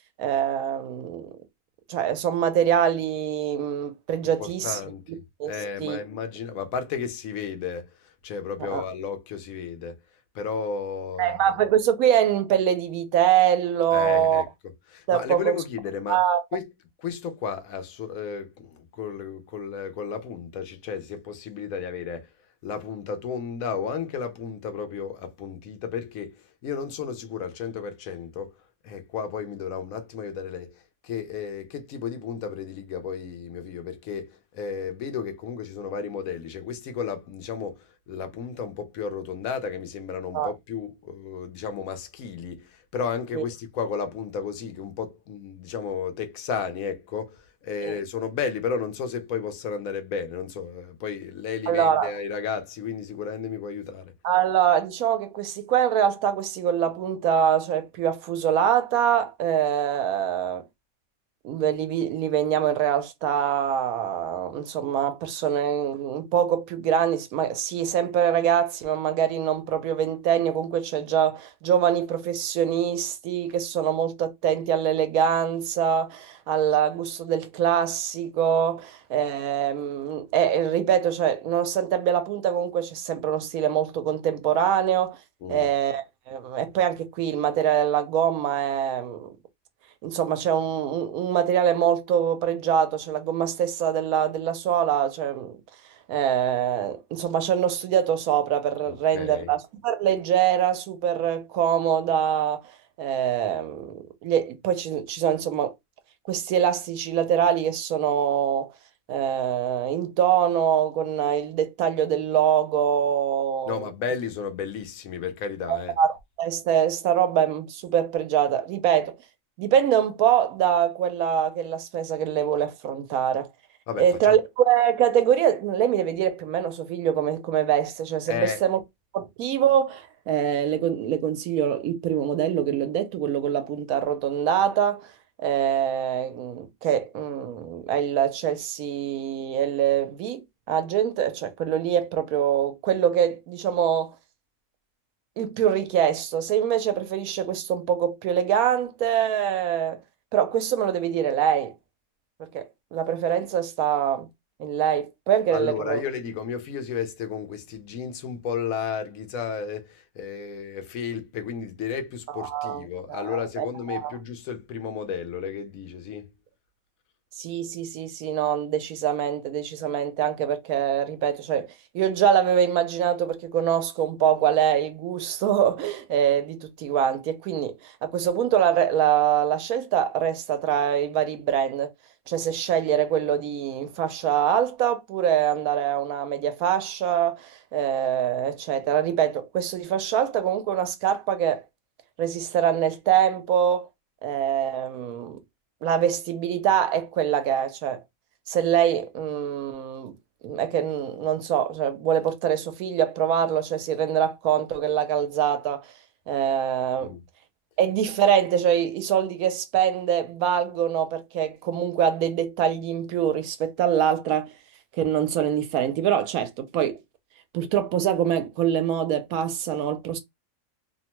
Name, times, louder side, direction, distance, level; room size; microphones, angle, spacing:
voice 1, 0.2-1.3 1.9-4.8 5.4-6.0 8.7-8.8 11.2-14.4 15.1-15.5 16.1-16.4 40.3-40.5 43.3-43.4 47.8-48.0 51.7-52.1 54.2-60.6 61.4-85.2 85.5-89.3 90.0-95.6 96.1-102.6 103.0-105.7 106.3-108.7 109.1-113.8 115.7-119.1 119.6-123.5 124.0-128.8 129.1-135.1 135.4-144.1 145.4-150.0 150.3-151.7 152.5-154.3 154.6-156.0 162.3-162.8 163.1-164.1 167.4-171.7 171.9-181.9 182.3-191.6 192.2-193.9 194.2-195.4 195.8-198.0 198.5-200.1 200.4-205.8 206.3-207.1 207.8-214.5 215.0-217.0 217.5-220.2, right 9 dB, 85° right, 1.0 m, -24 dB
voice 2, 4.4-10.0 10.3-11.4 13.9-14.5 14.9-16.2 16.5-16.7 17.0-22.3 22.6-26.4 26.6-28.6 28.8-54.1 85.4-85.7 98.9-99.5 113.7-116.0 123.9-124.4 128.3-128.6 155.5-166.3 207.0-207.2, left 6 dB, 75° left, 1.0 m, -33 dB
2.8 x 2.1 x 2.8 m
omnidirectional pair, 1.5 m